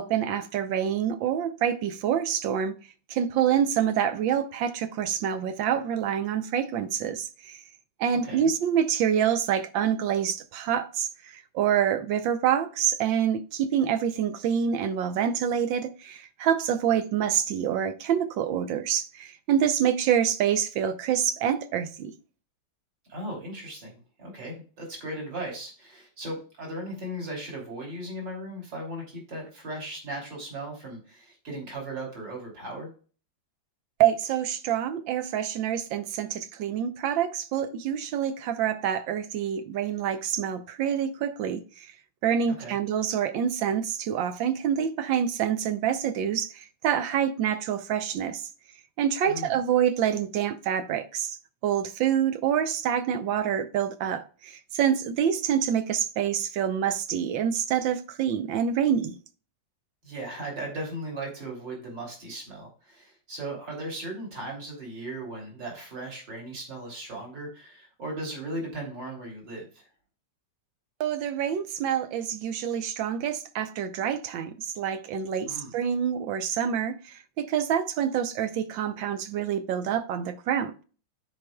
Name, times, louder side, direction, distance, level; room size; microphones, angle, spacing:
voice 1, 0.0-2.7 3.1-7.6 8.0-22.1 34.0-41.9 42.2-48.5 49.0-51.4 51.6-59.2 71.0-80.7, right 9 dB, 85° right, 1.5 m, -27 dB
voice 2, 23.1-32.9 42.6-42.8 49.3-49.6 60.0-69.9 75.4-75.7, right 1 dB, 70° right, 3.5 m, -37 dB
13.0 x 4.9 x 2.3 m
omnidirectional pair, 2.0 m